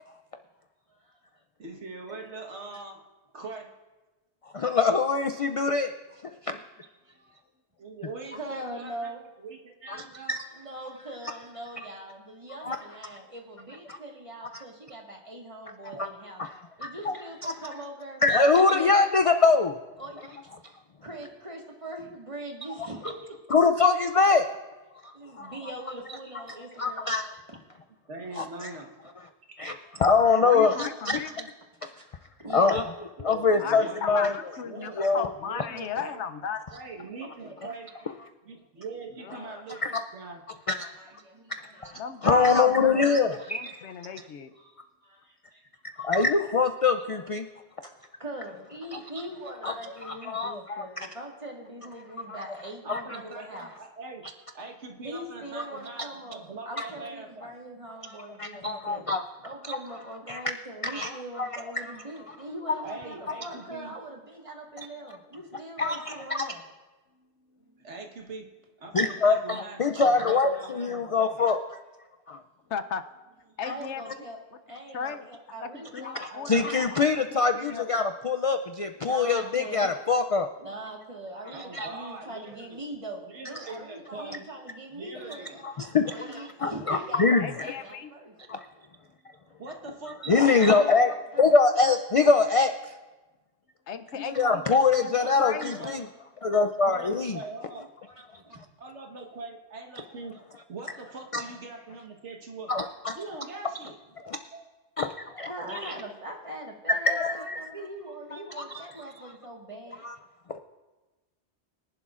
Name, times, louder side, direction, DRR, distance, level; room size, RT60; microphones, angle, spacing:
voice 1, 1.6-3.0 3.3-3.7 7.8-9.1 9.4-10.3 15.9-16.0 28.1-29.1 33.2-34.3 34.6-35.0 35.4-36.2 36.7-37.9 38.5-40.4 52.8-54.2 54.5-57.6 59.0-59.1 62.8-64.0 67.8-68.5 68.8-71.2 81.5-82.8 83.3-84.5 84.9-85.5 89.6-90.9 95.2-96.0 96.8-97.9 98.8-102.7 103.1-104.3, right 3 dB, 85° right, 2 dB, 1.6 m, -42 dB
voice 2, 4.5-5.9 6.4-6.6 10.3-10.4 12.6-12.8 13.9-14.0 14.5-14.6 16.0-16.1 16.8-17.1 17.4-17.5 18.2-19.8 23.5-24.5 25.4-25.5 26.8-27.3 28.4-28.7 29.6-31.2 32.5-32.8 33.2-34.3 35.0-35.2 39.8-40.0 40.7-40.9 41.8-41.9 42.2-43.6 46.0-47.4 48.9-49.0 49.6-49.7 50.0-50.9 52.9-53.0 56.8-56.9 58.4-59.2 59.7-59.8 60.3-60.4 60.8-61.1 61.4-61.5 62.7-62.8 65.8-66.5 68.9-71.8 72.3-72.4 76.2-80.5 81.6-81.9 85.6-86.2 86.6-87.7 88.5-88.7 90.2-92.7 94.4-96.0 96.4-97.4 101.3-101.4 102.7-103.2 104.3-104.4 105.0-105.1 105.4-105.5 105.8-105.9 107.1-107.7 108.6-108.7 110.0-110.2 110.5-110.6, left 4 dB, 55° left, 7 dB, 0.4 m, -23 dB
voice 3, 8.3-9.2 10.5-16.4 16.8-19.0 20.0-20.2 21.0-23.4 25.1-27.1 31.8-32.0 32.4-32.8 39.4-39.6 41.0-42.1 44.6-44.8 45.0-45.7 46.0-46.1 48.2-53.7 55.0-59.0 59.4-66.6 67.6-67.7 73.6-74.4 74.7-77.0 78.9-79.9 80.6-85.6 86.1-88.3 98.1-98.6 105.5-110.0, right 1 dB, 30° right, 0 dB, 1.7 m, -41 dB
voice 4, 30.4-31.5 33.6-36.6 39.2-39.6 41.9-44.5 72.7-73.0 73.6-74.1 74.9-75.3 75.6-76.8 77.4-77.9 87.4-88.1 93.9-95.9, left 7 dB, 80° left, 9 dB, 1.0 m, -36 dB
23.5 x 11.0 x 2.5 m, 1.2 s
omnidirectional pair, 1.1 m